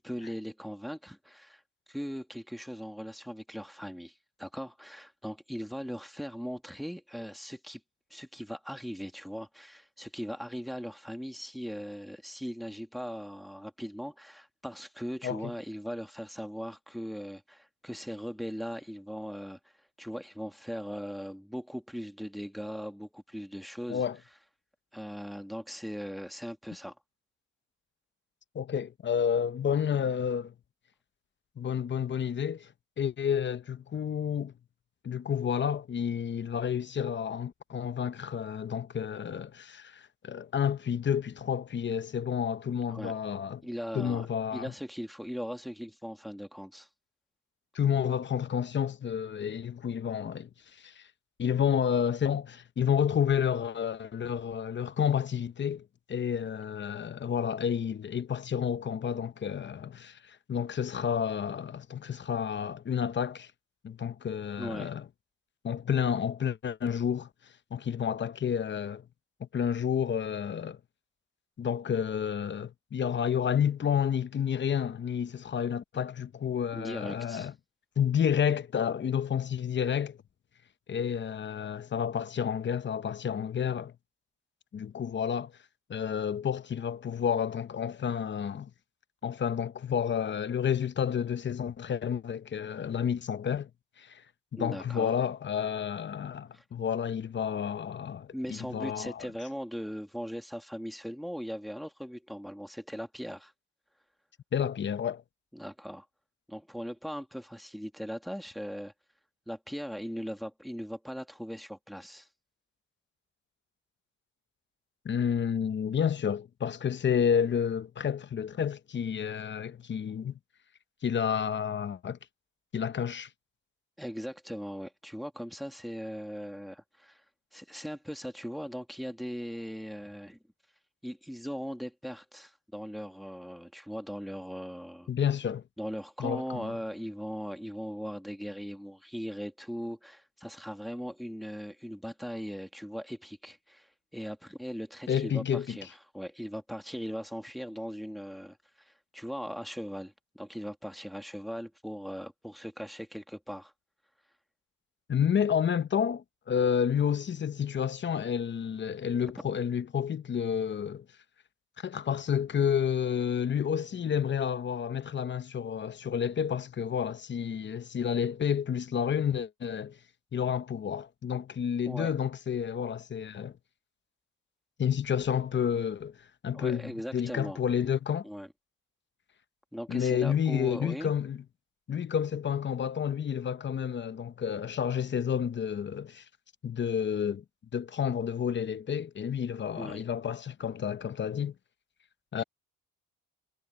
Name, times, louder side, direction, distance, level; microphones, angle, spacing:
voice 1, 0.0-1.6 1.9-7.8 8.1-19.6 20.0-24.0 24.9-26.9 42.9-43.1 43.6-44.3 44.5-46.9 64.6-64.9 76.7-77.5 94.6-95.1 96.5-96.6 98.3-103.5 105.5-106.1 106.5-108.9 109.5-112.3 124.0-127.2 127.5-130.4 131.0-135.1 135.8-145.9 146.1-153.7 171.9-172.1 176.5-177.6 178.2-178.5 179.7-181.1 189.8-190.0 192.4-192.5, equal, ahead, 2.3 m, -39 dB
voice 2, 28.5-30.5 31.6-32.7 33.0-34.5 35.0-43.6 43.9-44.7 47.7-50.5 50.8-51.1 51.4-63.5 63.8-65.0 65.6-67.3 67.7-69.0 69.5-70.8 71.6-77.5 78.0-80.2 80.9-83.9 84.7-85.5 85.9-88.7 89.2-93.7 94.0-94.2 94.5-99.3 104.5-105.2 115.0-120.3 121.0-122.2 122.7-123.3 135.1-135.6 136.2-136.7 145.1-145.8 155.1-161.0 161.8-170.0 170.3-173.5 174.8-176.2 176.4-178.2 179.9-181.4 181.9-186.2 186.6-187.4 187.7-191.5 192.3-192.4, left 8 dB, 40° left, 0.9 m, -30 dB
cardioid pair, 90°, 30 cm